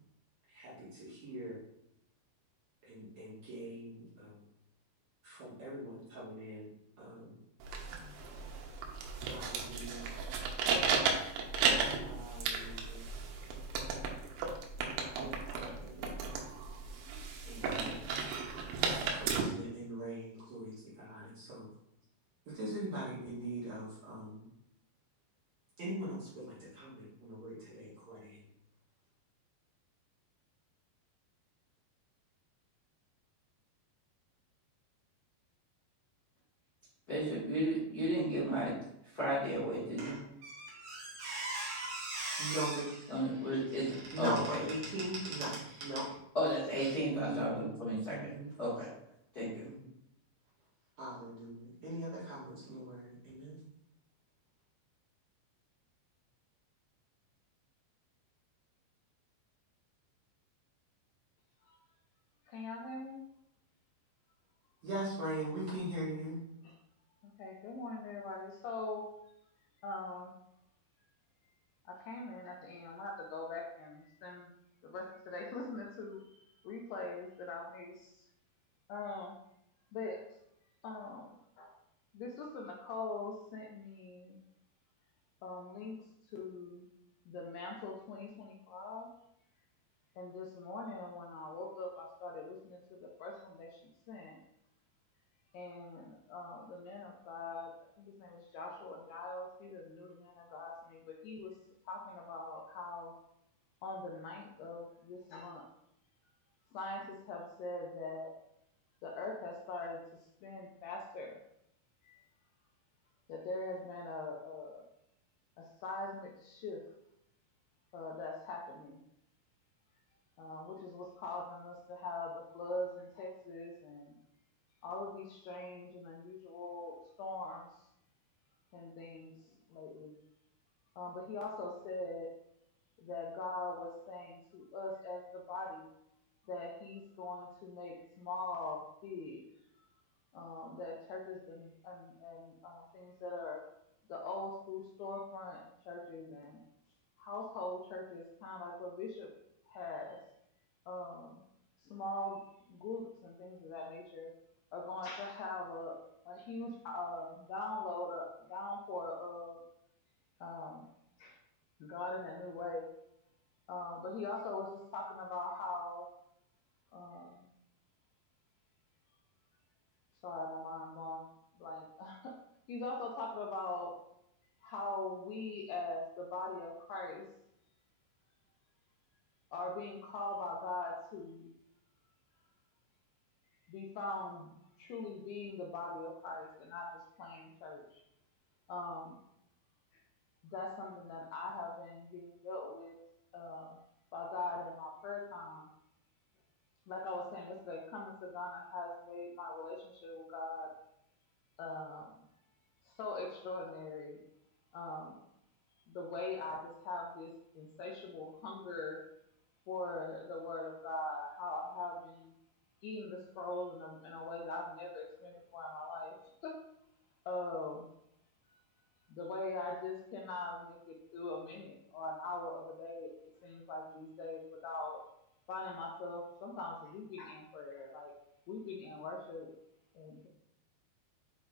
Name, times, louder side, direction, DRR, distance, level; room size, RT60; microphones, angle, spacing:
voice 1, 0.5-1.6 2.8-4.4 5.2-6.7 7.0-7.4 9.2-10.1 12.0-13.0 15.5-16.2 17.4-18.1 18.9-21.7 22.5-24.5 25.8-28.5 42.4-42.9 44.1-46.1 47.1-47.7 48.1-48.5 49.6-49.7 51.0-53.6 64.8-66.4, right 1 dB, 50° right, -8 dB, 2.5 m, -41 dB
sound 1, 7.6-19.4, right 5 dB, 85° right, 3.2 m, -35 dB
voice 2, 37.1-40.2 43.1-44.6 46.3-48.3 48.6-48.9 49.3-49.7, right 1 dB, 55° left, -9 dB, 1.0 m, -34 dB
Squeak, 40.0-46.1 46.7-47.0, right 2 dB, 70° right, 1.5 m, -42 dB
voice 3, 62.5-63.3 66.6-66.7 67.4-69.1 69.8-70.3 71.9-74.5 74.8-78.3 78.9-79.4 79.9-80.3 80.8-81.3 81.6-81.7 82.1-84.4 85.4-86.9 87.3-89.1 90.2-93.8 94.1-94.4 95.5-97.7 98.0-101.6 101.9-103.1 103.8-105.6 106.7-108.3 109.0-110.0 110.4-111.4 112.0-112.1 113.3-114.8 115.6-116.8 117.9-119.0 120.4-124.2 124.8-127.8 128.7-129.3 129.7-130.1 131.0-132.3 133.0-135.9 136.5-139.4 140.3-143.7 144.1-146.6 147.2-149.3 149.7-150.2 150.9-151.4 151.8-154.3 154.7-156.0 156.3-159.6 160.4-160.9 161.2-161.4 161.8-162.9 163.7-166.1 166.9-167.5 170.2-171.3 171.6-172.3 172.7-174.0 174.6-177.3 179.5-181.5 183.7-188.0 188.7-189.2 189.9-190.0 190.4-193.0 193.3-193.8 194.1-195.7 196.9-200.7 201.6-202.1 202.8-204.2 204.7-205.2 205.9-209.0 209.7-212.3 212.8-216.2 216.4-216.6 217.3-217.9 219.1-223.1 223.4-225.0 225.5-228.1 228.5-229.5 229.9-230.3, left 3 dB, 80° left, 1 dB, 2.4 m, -42 dB
8.2 x 5.1 x 2.5 m, 0.77 s
omnidirectional pair, 5.2 m